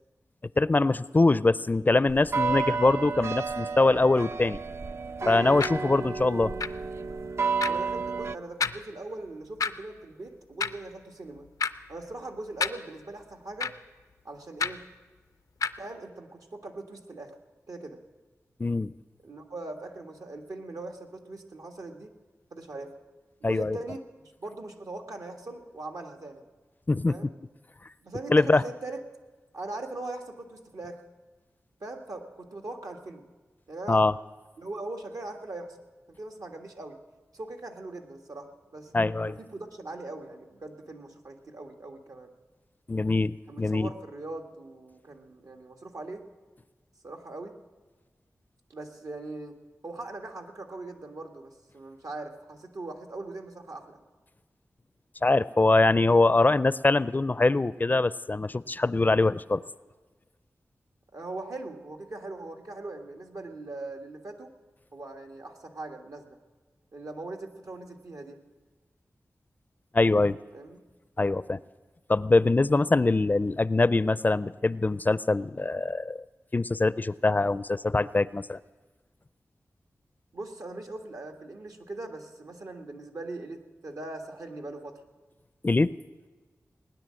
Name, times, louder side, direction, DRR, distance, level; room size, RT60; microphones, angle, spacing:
voice 1, 0.6-4.6 5.3-6.5 18.6-18.9 23.4-23.8 26.9-27.3 28.3-28.6 33.9-34.1 38.9-39.3 42.9-43.9 55.2-59.6 69.9-70.4 71.2-71.6 72.1-76.2 76.5-78.6 85.6-85.9, left 2 dB, 30° left, 17 dB, 0.4 m, -23 dB
sound 1, 2.1-8.4, right 5 dB, 50° right, 0.4 m, -31 dB
sound 2, 5.6-5.7 6.6-6.7 7.6-7.7 8.6-8.8 9.6-9.7 10.6-10.8 11.6-11.7 12.6-12.7 13.6-13.7 14.6-14.7 15.6-15.7, left 5 dB, 90° left, 0.5 m, -27 dB
voice 2, 7.6-11.5 11.9-13.7 14.3-14.9 15.8-17.3 17.7-18.0 19.2-22.1 22.5-22.9 23.4-26.4 27.1-27.3 28.0-29.0 29.5-31.0 31.8-33.3 33.7-34.0 34.6-35.8 36.2-37.0 37.3-38.9 39.3-42.3 43.5-46.3 47.0-47.6 48.7-54.0 61.1-64.5 64.9-66.4 66.9-68.4 70.5-70.8 80.3-85.0, right 2 dB, 80° right, 2 dB, 1.7 m, -40 dB
19.5 x 9.9 x 7.6 m, 1.3 s
wide cardioid pair, 75°, 6 cm